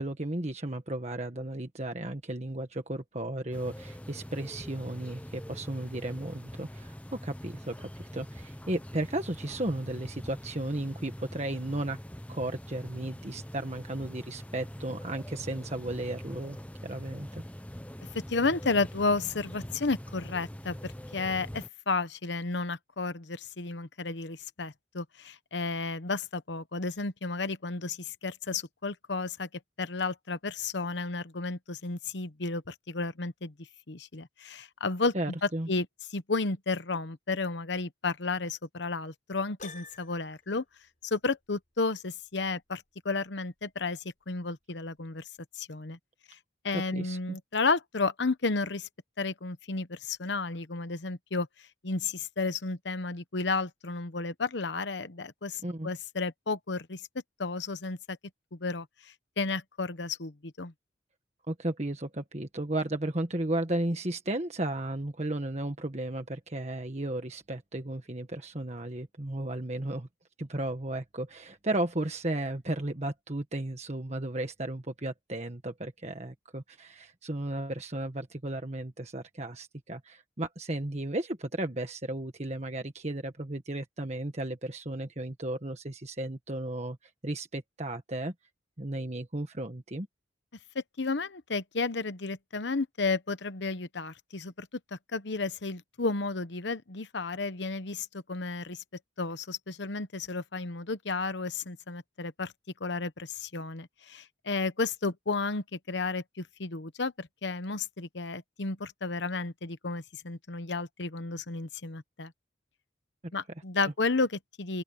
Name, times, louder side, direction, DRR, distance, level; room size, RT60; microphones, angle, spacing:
voice 1, 0.0-12.0 12.3-16.6 16.8-17.4 35.1-35.7 46.7-47.2 55.6-55.9 61.5-70.1 70.4-87.0 87.2-88.3 88.8-90.1, right 1 dB, 35° right, 1.5 m, -34 dB
sound 1, 3.5-21.7, equal, 10° left, 1.0 m, -44 dB
voice 2, 18.3-29.5 29.8-35.1 35.4-35.9 36.1-40.6 41.0-45.3 45.5-46.0 46.3-46.4 46.6-48.9 49.2-51.5 51.8-57.1 57.4-58.2 58.5-60.7 90.7-98.8 99.2-102.5 102.8-112.3 113.3-114.8, left 3 dB, 70° left, 1.0 m, -32 dB
Piano, 39.6-40.4, left 4 dB, 40° left, 6.9 m, -47 dB
open air
head